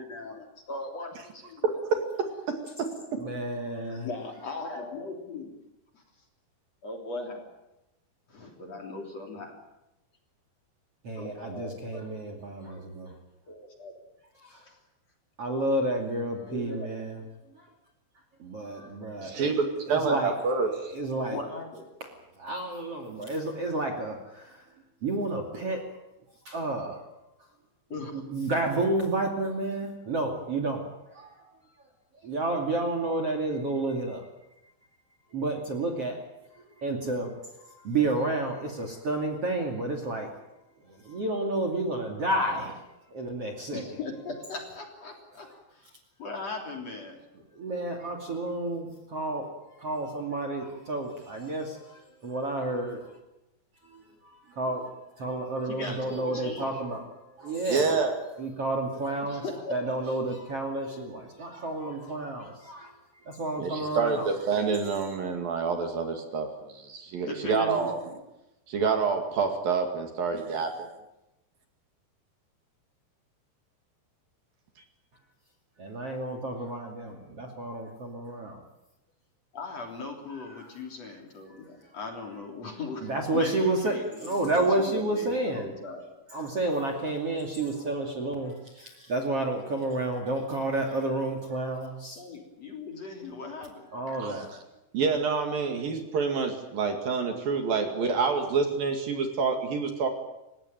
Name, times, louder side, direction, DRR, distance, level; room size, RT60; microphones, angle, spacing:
voice 1, 0.0-1.7 3.9-5.5 5.9-6.0 6.8-7.4 8.3-9.5 11.2-12.0 13.5-14.0 14.5-14.8 16.5-17.0 21.3-21.9 27.9-28.2 43.7-45.9 46.2-47.2 55.7-56.9 59.3-60.1 67.2-67.9 79.5-86.1 92.0-93.9, left 3 dB, 40° left, 2 dB, 4.1 m, -39 dB
voice 2, 1.6-3.2 19.2-20.9 57.7-58.1 63.6-68.0 68.7-70.9 94.2-94.4 94.9-100.1, right 5 dB, 55° right, 5 dB, 3.7 m, -28 dB
voice 3, 3.2-4.1 11.0-13.2 14.4-14.6 15.4-17.2 17.5-17.7 18.4-20.3 20.8-21.4 22.4-24.6 25.0-25.8 26.4-27.0 28.1-31.4 32.2-34.3 35.3-36.2 36.8-40.3 40.8-43.8 47.5-49.5 49.8-53.2 53.8-54.8 55.2-58.0 58.4-59.4 59.7-62.9 63.2-64.3 75.8-78.6 80.5-80.7 81.5-81.6 83.0-85.7 86.3-92.2 93.9-94.5, right 2 dB, 40° right, 4 dB, 3.0 m, -31 dB
30.0 x 16.5 x 9.1 m, 0.93 s
omnidirectional pair, 5.2 m